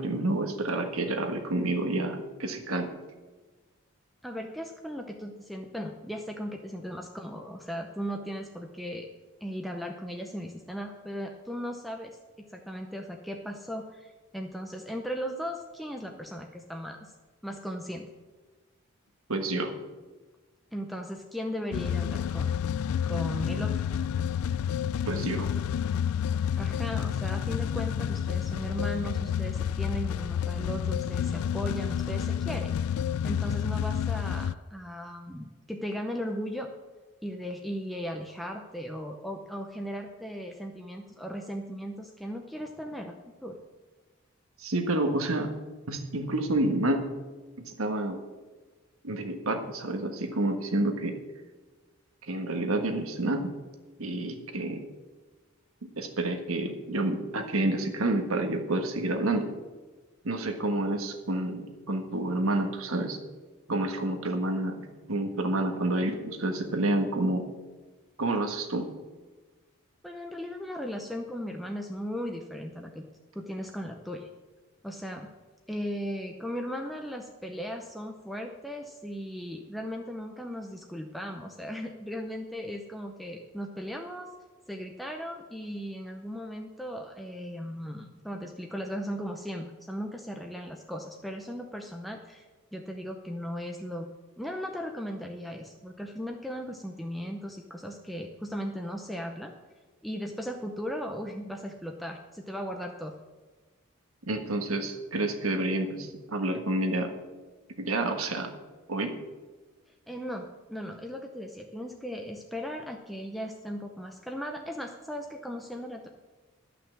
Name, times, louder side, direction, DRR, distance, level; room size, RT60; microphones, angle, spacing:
voice 1, 0.0-2.9 19.3-19.7 25.1-25.5 44.6-45.5 45.9-47.1 47.7-48.2 49.0-51.2 52.2-53.5 54.0-54.8 55.8-59.5 60.2-63.2 63.7-64.7 65.1-67.4 68.2-68.8 104.3-107.1 107.8-108.5 108.9-109.1, right 2 dB, 80° right, 4 dB, 1.5 m, -29 dB
voice 2, 4.2-9.1 9.4-17.0 17.4-18.1 20.7-22.6 23.0-23.8 26.6-32.8 33.2-36.7 37.2-43.2 43.4-43.6 70.0-73.0 73.3-74.3 74.8-75.3 75.7-84.3 84.7-94.1 94.4-99.5 100.0-103.1 110.1-116.1, equal, ahead, 2 dB, 0.6 m, -37 dB
sound 1, 21.7-34.5, left 8 dB, 85° left, 0.3 m, -29 dB
11.5 x 5.8 x 7.3 m, 1.3 s
head